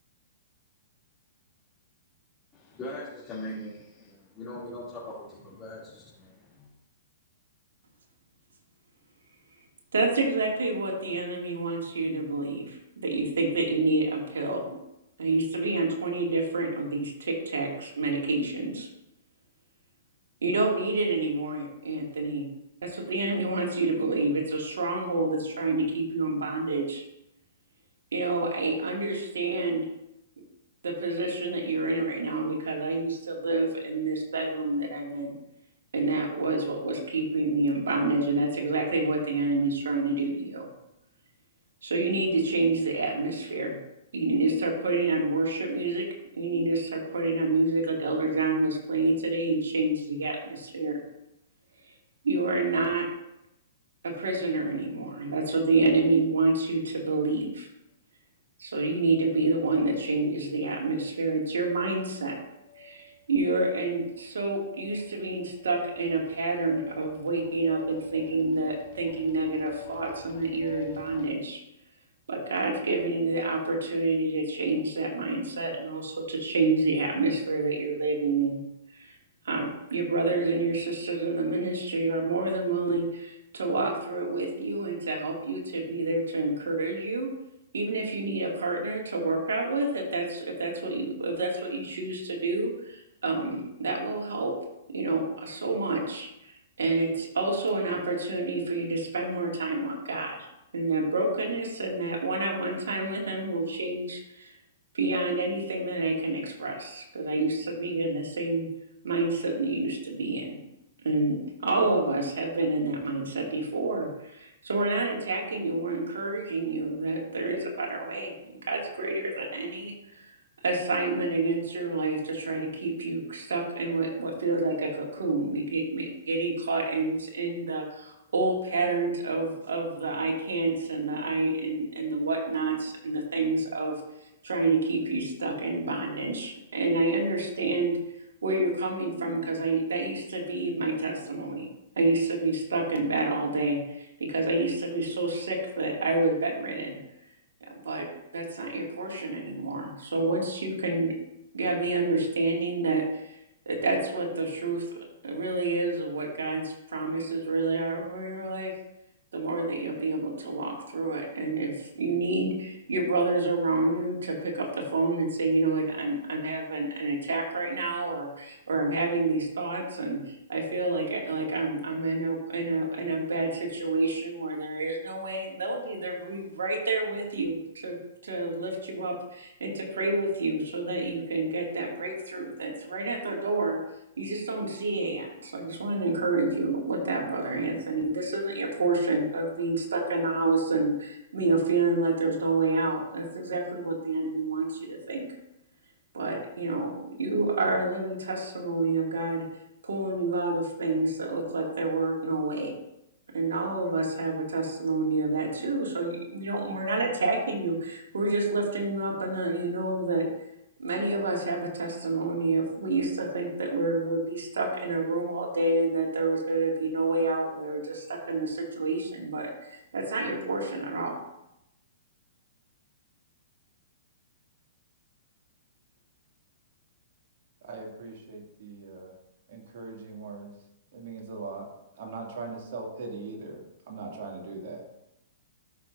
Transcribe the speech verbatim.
Go ahead, Sister Maggie. We don't we don't talk about it, but go ahead, Sister That's exactly what the enemy wants you to believe, that you think that you need a pill. I used to be on twenty different of these Tic Tacs medications. You don't need it anymore, Anthony. That's what the enemy wants you to believe. It's a stronghold that's trying to keep you in bondage. You know, I understand the position that you're in right now because I used to live in this bedroom that I'm in. And that was what was keeping me in bondage, and that's exactly what the enemy is trying to do to you. So you need to change the atmosphere. You need to start putting on worship music. You need to start putting on music like Elder John was playing today and change the atmosphere. You are not a prisoner anymore. That's what the enemy wants you to believe. So you need to be the one that changes the atmosphere. It's your mindset. You're and so used to being stuck in a pattern of waking up and thinking that thinking negative thoughts and that you're in bondage. But God's giving you the opportunity to change that mindset and also to change the atmosphere that you're living in. Um, your brothers and your sisters in the ministry are more than willing to walk through it with you and to help you, to be there to encourage you. Even if you need a partner to work out with, if that's if that's what you if that's what you choose to do. Um, that will help, you know, so much. And it's also an opportunity for you to spend more time with God. And that brokenness and that one-on-one time with Him will change beyond anything that I can express. Because I used to be in the same mindset that you used to be in. And all of us have been in that mindset before. So we're not attacking you, we're encouraging you that there is a better way. God's greater than any assignment against your life to try to keep you stuck in what, what feels like a cocoon, getting caught in, in the old patterns of, of the I can'ts and the I and, and the whatnots and the things of trying to keep you stuck in bondage. And I understand where you're coming from because I that used to be my testimony. I used to be stuck in bed all day because I used to be so sick that I was bedridden. But that's not your portion anymore. So once you can get the understanding that, that that's what the truth really is, of what God's promises really are for your life, the more that you'll be able to walk through it. And if you need your brothers around you to pick up the phone and say, you know what, I'm, I'm having an attack right now, or or I'm having these thoughts, and I feel like like I'm I'm in a in a in a bad situation where there is no way, they'll be there right there with you to to lift you up and to pray with you so that you can get that breakthrough that's right at the door. You just don't see it yet. So I just want to encourage you with that, Brother Anthony. This isn't your portion of being stuck in the house and, you know, feeling like there's no way out. That's exactly what the enemy wants you to think. But, you know, you are a living testimony of God pulling you out of things that look like there were no way. And all of us have a testimony of that too. So, you know, we're not attacking you. We're just lifting you up and letting you know that many of us have a testimony of, we used to think that we would be stuck in a room all day and that there was going to be no way out. We were just stuck in a situation, but that's not your portion at all. I appreciate the uh, encouraging words. It means a lot. I'm not trying to self-pity either. I'm not trying to do that.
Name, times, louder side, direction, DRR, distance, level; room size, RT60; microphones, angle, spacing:
voice 1, 2.5-6.7, left 1 dB, 20° left, -9 dB, 3.0 m, -41 dB
voice 2, 9.9-14.6 15.2-18.9 20.4-22.5 22.8-27.0 28.1-29.8 30.8-35.3 35.9-40.7 41.8-43.8 44.1-46.1 46.4-51.0 52.2-53.1 54.0-57.7 58.6-62.4 62.8-71.6 72.3-78.6 78.9-79.1 79.4-87.3 87.7-94.6 94.9-100.4 100.7-104.5 104.9-108.7 109.0-110.6 111.0-111.4 111.6-120.2 120.6-134.0 134.4-138.0 138.4-141.7 142.0-147.0 147.7-148.1 148.3-151.1 151.5-153.4 153.7-154.8 155.2-158.7 159.3-177.6 177.8-178.0 178.2-183.8 184.2-195.3 196.1-199.4 199.8-202.7 203.3-210.3 210.8-221.2, right 3 dB, 80° right, -1 dB, 2.5 m, -28 dB
sound 1, 62.6-63.1 63.6-64.1 64.6-71.3, left 3 dB, 60° left, 2.2 m, -47 dB
voice 3, 227.6-229.1 229.5-230.5 230.9-231.7 231.9-233.6 233.9-234.8, right 3 dB, 60° right, 0 dB, 2.6 m, -40 dB
13.0 x 6.1 x 2.7 m, 0.85 s
hypercardioid pair, 130°, 0 cm